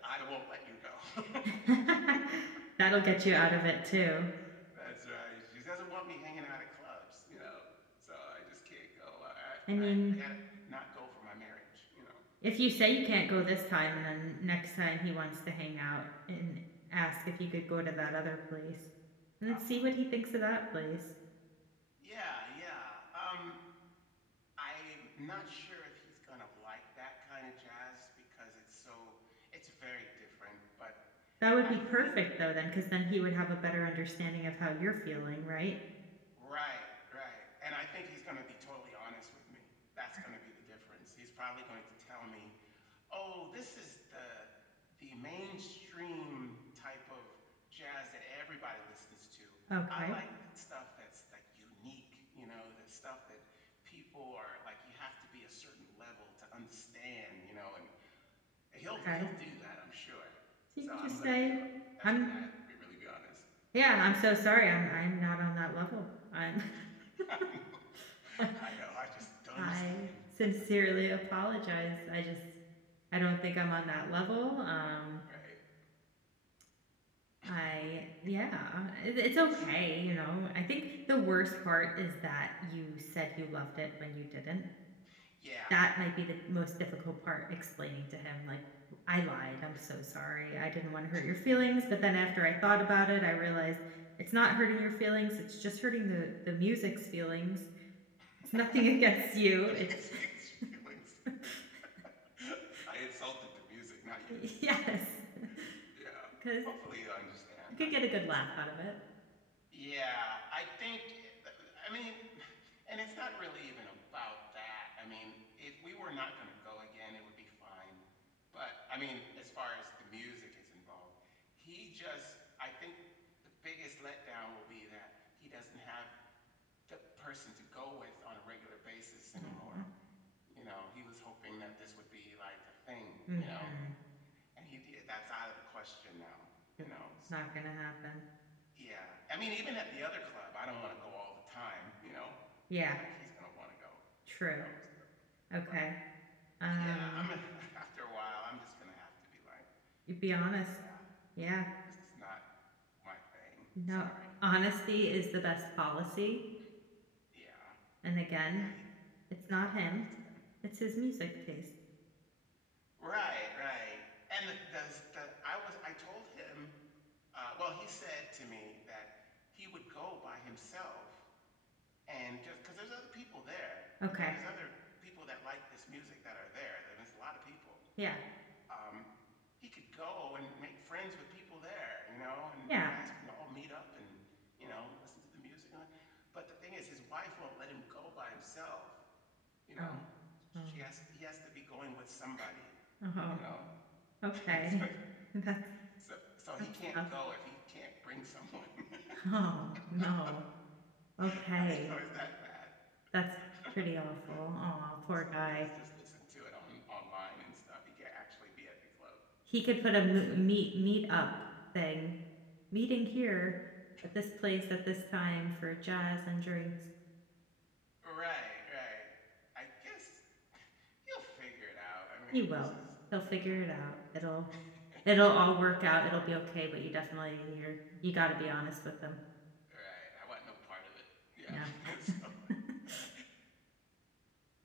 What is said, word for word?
I won't let you go. That'll get you out of it too. That's right. She doesn't want me hanging out at clubs, you know, so I just can't go. I, I mean, I can't not go for my marriage, you know. If you say you can't go this time, and then next time he wants to hang out and ask if you could go to that other place, and then see what he thinks of that place. Yeah, yeah. Um, I'm not sure if he's gonna like that kind of jazz because it's so, it's very different, but. That would be perfect though then, because then he would have a better understanding of how you're feeling, right? Right, right. And I think he's gonna be totally honest with me. That's gonna be the difference. He's probably going to tell me, oh, this is the, the mainstream type of jazz that everybody listens to. Okay. I like stuff that's like unique, you know, the stuff that people are like, you have to be a certain level to understand, you know, and he'll, okay. he'll do that, I'm sure. So you so just I'm say, gonna, I'm, that, to be really be honest. Yeah, I'm so sorry, I'm, I'm not on that level. I'm I know, I just don't understand. I sincerely apologize. I just, I don't think I'm on that level. Um, I, yeah, it's okay, you know. I think the worst part is that you said you loved it when you didn't. Yeah. That might be the most difficult part, explaining to him, like, I lied, I'm so sorry, I didn't want to hurt your feelings, but then after I thought about it, I realized it's not hurting your feelings, it's just hurting the, the music's feelings. It's nothing against you. It's feelings. I insulted the music, not you. Yes. Because hopefully you understand. You could get a good laugh out of it. Yeah, I think, I mean, and it's not really even about that. I mean, if we were not going to go again, it would be fine. But, I mean, as far as the music is involved, he just, I think the biggest letdown will be that he doesn't have the person to go with on a regular basis anymore. Mm-hmm. You know, he was hoping that this would be like a thing, mm-hmm. you know? He, that's out of the question now, you know. It's so, not gonna happen. Yeah, I mean, even at the other club, I don't want to go all the time, you know. Yeah. Like he's gonna want to go. True. You know, so. Okay. But, um, yeah. I'm gonna, after a while, I'm just gonna have to be like. You be honest. Yeah. yeah. This is not my thing. No. Sorry. Honesty is the best policy. Yeah. And again, it's not him. It's his music taste. Right. Right. And the, the, the, I was, I told him, uh, well, he said to me that he would go by himself, and just because there's other people there. Okay. There's other people that like this music that are there. There's a lot of people. Yeah. Um, he could go and make friends with people there, you know, and yeah. guys can all meet up and, you know, listen to the music. But the thing is, his wife won't let him go by himself. You know, oh. she has, he has to be going with somebody. Uh-huh. You know. Okay. so, so, so he can't tough. go if he can't bring someone. Oh, no. Okay. So is that bad? That's pretty awful. Oh, poor so guy. Just listen to it on, online and stuff. He can't actually be at the club. He could put a meet, meet up thing. Meeting here at this place at this time for jazz and drinks. Right, right. I guess he'll figure it out. I mean, he will. He'll figure it out. It'll, it'll all work out. It'll be okay. But you definitely, you're, you got to be honest with them. Right. I want no part of it. Yeah. yeah. so.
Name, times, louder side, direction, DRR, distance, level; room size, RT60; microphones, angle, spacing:
voice 1, 0.0-1.7 3.3-3.4 4.4-7.7 8.0-10.4 10.7-12.2 19.5-19.8 22.0-23.6 24.6-31.0 31.6-32.1 36.3-39.7 39.9-44.5 45.0-47.4 47.7-49.5 49.9-50.2 50.6-58.2 58.7-60.4 60.8-61.6 62.0-63.4 66.7-66.9 67.2-67.6 68.2-70.2 75.3-75.6 77.4-77.9 79.5-79.7 81.4-81.6 85.0-85.8 89.7-89.9 91.1-91.6 97.9-98.8 99.7-101.2 101.8-104.4 105.5-105.6 105.9-106.3 106.6-108.2 109.7-118.0 118.5-122.9 123.6-125.1 125.4-126.1 126.9-129.8 130.5-133.7 134.3-136.5 136.8-137.6 138.7-142.4 142.9-144.0 144.5-144.8 145.7-145.9 146.7-149.6 150.7-151.1 151.8-152.4 153.0-154.3 157.3-157.8 158.5-158.8 159.4-160.0 160.3-160.4 163.0-164.0 164.3-166.7 167.3-169.1 169.5-171.3 172.1-174.7 175.0-177.8 178.7-179.1 179.6-184.2 184.6-188.9 189.7-190.1 190.5-192.7 193.3-193.7 194.3-194.9 195.6-199.3 200.0-200.4 201.2-202.7 203.4-203.9 204.2-204.5 205.3-209.2 214.0-214.1 218.0-219.1 219.5-220.2 220.5-222.8 223.5-223.8 224.5-225.0 229.7-231.1 231.3-232.3 233.0-233.2, left 2 dB, 5° right, -4 dB, 4.1 m, -50 dB
voice 2, 1.7-2.5 2.8-4.3 9.7-10.2 12.4-16.6 16.9-18.8 19.4-21.0 31.4-35.8 49.7-50.1 59.0-59.3 60.8-61.6 62.0-62.3 63.7-66.0 66.3-66.8 67.2-67.3 68.0-68.1 68.4-68.5 69.6-70.1 70.4-72.4 73.1-75.2 77.4-84.6 85.7-88.6 89.1-94.0 94.3-97.6 98.5-99.9 101.4-101.6 104.3-105.1 105.4-105.8 106.4-106.6 107.7-108.9 129.4-129.9 133.3-133.9 137.3-138.2 142.7-143.0 144.3-144.6 145.5-145.9 146.6-147.3 150.1-150.7 151.4-151.7 153.8-154.1 154.4-156.4 158.0-158.7 159.5-160.1 160.6-161.6 174.0-174.3 178.0-178.2 182.7-182.9 189.8-190.0 190.5-190.8 192.4-192.5 193.0-193.4 194.2-194.8 195.3-195.6 196.9-197.0 199.2-200.4 201.2-202.0 203.1-203.3 203.8-205.7 209.5-211.3 211.7-212.2 212.7-213.5 214.1-216.7 222.3-222.7 223.1-224.5 225.1-227.8 228.0-229.2 231.5-231.9 232.9-233.1, right 2 dB, 65° right, 3 dB, 0.9 m, -34 dB
26.5 x 11.5 x 2.6 m, 1.5 s
head